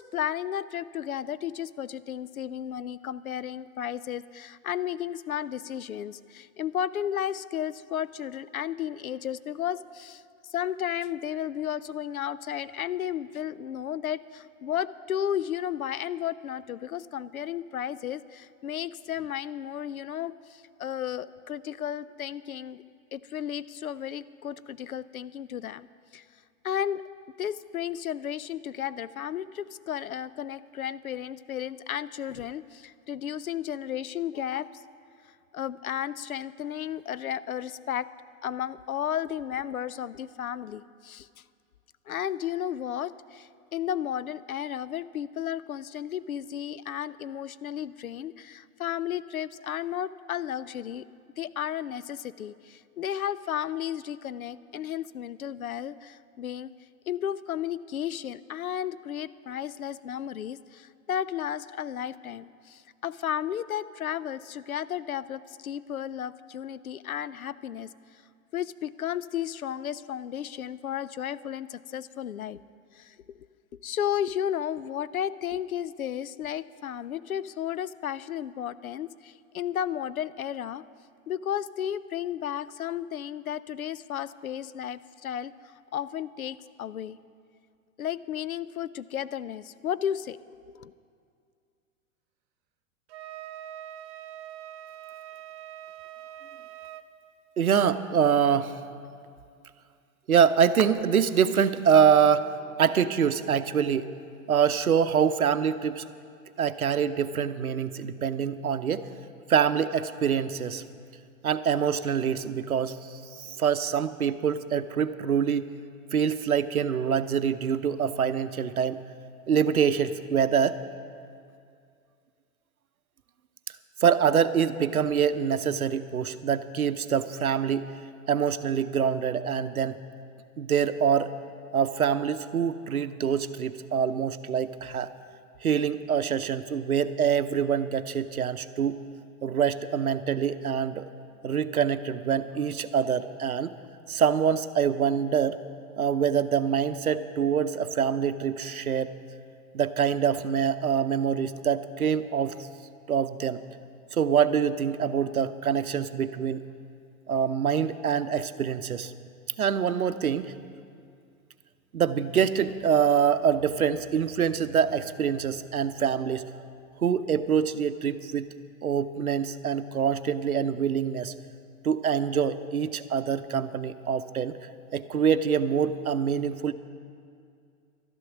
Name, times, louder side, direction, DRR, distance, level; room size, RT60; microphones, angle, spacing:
voice 1, 0.0-10.2 10.5-22.8 23.1-25.9 26.1-26.2 26.6-27.0 27.4-34.7 35.5-38.1 38.4-41.3 42.1-51.0 51.4-56.7 57.1-67.9 68.5-72.6 72.9-73.5 73.7-80.8 81.3-87.2 88.0-90.9, left 10 dB, 85° left, 17 dB, 0.5 m, -33 dB
Wind instrument woodwind instrument, 93.1-97.1, right 12 dB, 50° right, 0.7 m, -43 dB
voice 2, 97.6-98.7 100.3-104.1 104.5-106.0 106.6-109.1 109.5-110.8 111.4-115.7 116.1-119.0 119.5-120.8 124.0-127.9 128.3-130.0 130.6-131.3 131.7-135.1 135.6-139.0 139.4-141.0 141.4-143.7 144.1-145.6 146.0-149.1 149.7-152.7 153.1-153.6 154.1-156.6 157.3-159.1 159.6-160.5 161.9-166.4 167.0-168.5 168.8-171.3 171.8-174.5 174.9-176.7, right 7 dB, 90° right, 12 dB, 0.7 m, -25 dB
12.5 x 11.5 x 6.0 m, 2.3 s
hypercardioid pair, 105°, 42 cm